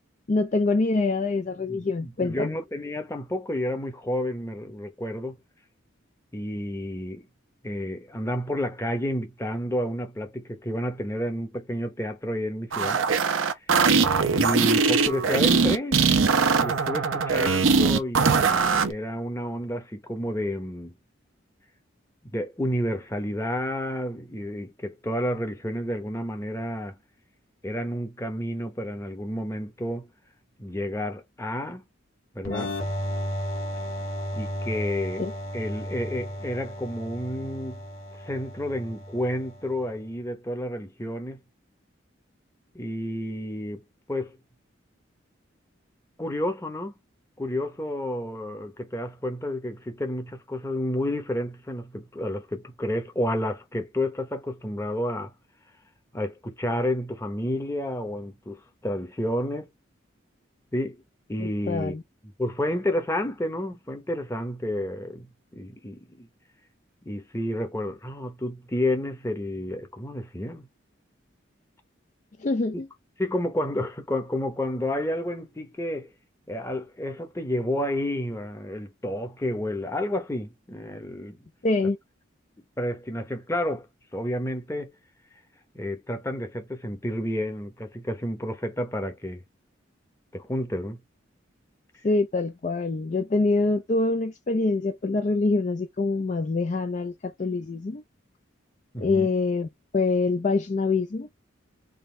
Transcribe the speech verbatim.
No tengo ni idea de esa religión. Yo Cuéntame. no tenía tampoco, yo era muy joven, me re- recuerdo, y eh, andaban por la calle invitando a una plática que iban a tener en un pequeño teatro ahí en mi ciudad. Y por curiosidad entré, estuve escuchando y era una onda así como de, mm, de universalidad y de que todas las religiones de alguna manera eran un camino para en algún momento llegar a, ¿verdad? Y que Sí. el, e- e- era como un centro de encuentro ahí de todas las religiones y pues curioso, ¿no? Curioso que te das cuenta de que existen muchas cosas muy diferentes en los que, tú- a las que tú crees o a las que tú estás acostumbrado a, a escuchar en tu familia o en tus tradiciones, ¿sí? Y Total. pues fue interesante, ¿no? Fue interesante. Y, y, y sí, recuerdo, no, tú tienes el, ¿cómo decían? Sí, sí, como cuando, cu- como cuando hay algo en ti que eh, al- eso te llevó ahí, ¿verdad? El toque o el, algo así, el, la Sí, predestinación. Claro, pues, obviamente eh, tratan de hacerte sentir bien, casi casi un profeta para que te juntes, ¿no? sí, tal cual. Yo he tenido, tuve una experiencia, pues la religión así como más lejana al catolicismo, Ujú. eh, fue el Vaishnavismo.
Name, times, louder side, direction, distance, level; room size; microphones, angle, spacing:
voice 1, 0.3-2.6 35.2-35.3 61.4-62.0 72.4-72.9 81.6-82.0 92.0-98.0 99.0-99.7 99.9-101.4, left 3 dB, 40° left, 0.4 m, -25 dB
voice 2, 1.7-5.3 6.3-7.3 7.6-13.0 14.3-16.0 16.5-20.9 22.2-26.9 27.6-30.1 30.6-31.8 32.3-32.7 34.3-35.3 35.5-37.8 38.2-41.4 42.7-43.8 44.1-44.4 46.2-46.9 47.4-55.3 56.1-59.7 60.7-61.0 61.3-62.0 62.4-66.3 67.0-70.7 72.7-72.8 73.2-76.1 76.5-81.4 82.8-83.9 84.1-84.9 85.7-89.4 90.3-91.0 98.9-99.3, left 1 dB, 15° left, 0.9 m, -30 dB
sound 1, 12.7-18.9, right 5 dB, 85° right, 0.7 m, -21 dB
sound 2, 32.5-39.9, equal, 80° left, 1.5 m, -34 dB
3.6 x 2.6 x 3.2 m
head